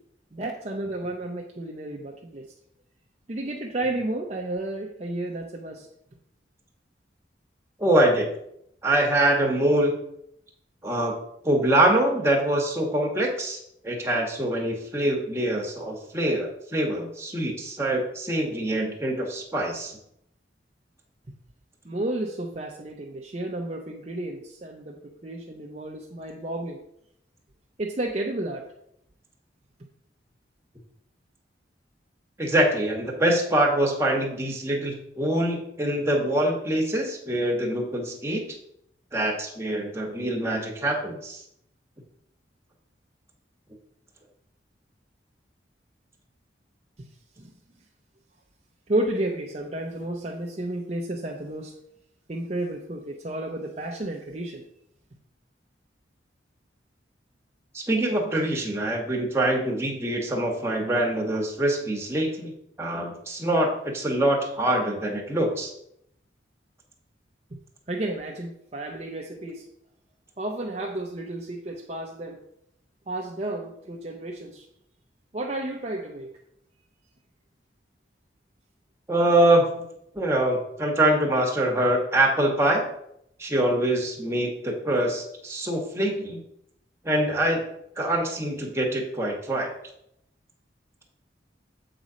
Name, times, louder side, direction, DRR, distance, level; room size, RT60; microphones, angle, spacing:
voice 1, 0.3-2.4 3.3-5.9 21.8-25.0 25.2-26.8 27.8-28.7 47.4-47.5 48.9-51.7 52.3-54.6 67.5-67.6 67.9-69.6 70.4-72.4 73.1-74.7 75.3-76.3, right 1 dB, 35° right, -1 dB, 0.7 m, -32 dB
voice 2, 7.8-8.3 8.8-10.0 10.8-11.1 11.4-13.6 13.8-20.0 32.4-38.4 39.1-41.4 57.7-62.5 62.8-65.7 79.1-79.9 80.1-82.8 83.4-86.4 87.0-87.6 88.0-89.7, right 1 dB, 15° right, -1 dB, 1.4 m, -24 dB
7.7 x 4.1 x 5.0 m, 0.75 s
head